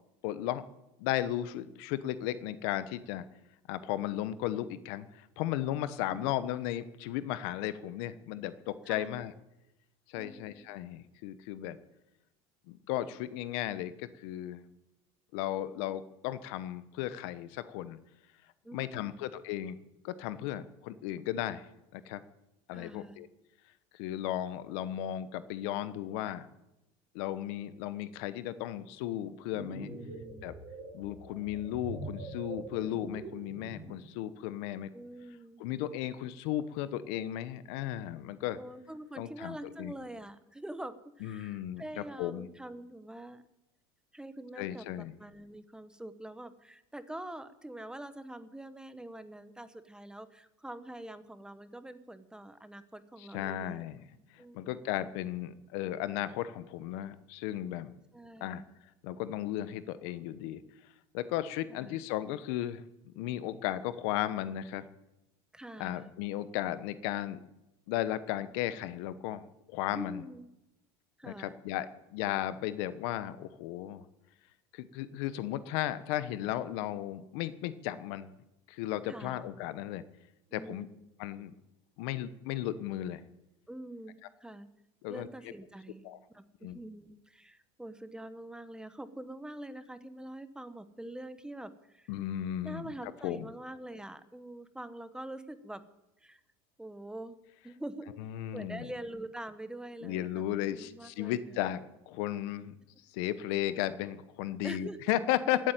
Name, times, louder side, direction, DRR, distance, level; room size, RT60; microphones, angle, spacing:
voice 1, 0.2-0.6 1.0-3.3 3.7-9.3 10.1-11.8 12.7-14.6 15.3-18.0 18.7-19.8 20.0-22.2 22.7-23.3 24.0-26.5 27.1-29.9 30.4-30.5 30.9-34.9 35.6-38.6 39.2-39.9 41.2-42.5 44.6-45.1 53.3-54.0 54.3-57.9 58.4-58.6 59.0-60.6 61.1-62.8 63.2-64.8 65.8-67.4 67.9-70.2 71.3-74.0 74.7-78.3 78.7-80.0 80.5-80.9 81.2-81.5 82.0-83.2 85.0-85.3 86.0-86.2 86.6-86.8 92.1-92.9 93.2-93.5 98.2-98.9 100.0-102.7 103.1-105.7, left 13 dB, 75° left, 14 dB, 1.0 m, -35 dB
voice 2, 6.1-6.5 8.8-9.2 10.2-10.7 18.6-19.2 22.7-23.2 29.9-30.5 34.9-35.7 38.6-43.4 44.1-53.8 54.4-54.6 58.1-58.7 61.7-62.0 65.5-66.1 69.9-70.5 71.2-71.6 79.1-79.4 80.5-81.0 83.7-84.7 85.1-86.1 86.3-92.1 92.6-95.8 96.2-96.4 96.8-97.4 97.6-98.1 98.5-100.4 100.7-101.6 104.6-105.2, right 1 dB, 5° right, 12 dB, 1.0 m, -45 dB
sound 1, 29.4-34.1, right 3 dB, 25° right, 5.5 m, -44 dB
14.5 x 9.0 x 9.0 m, 0.92 s
supercardioid pair, 120°, 15 cm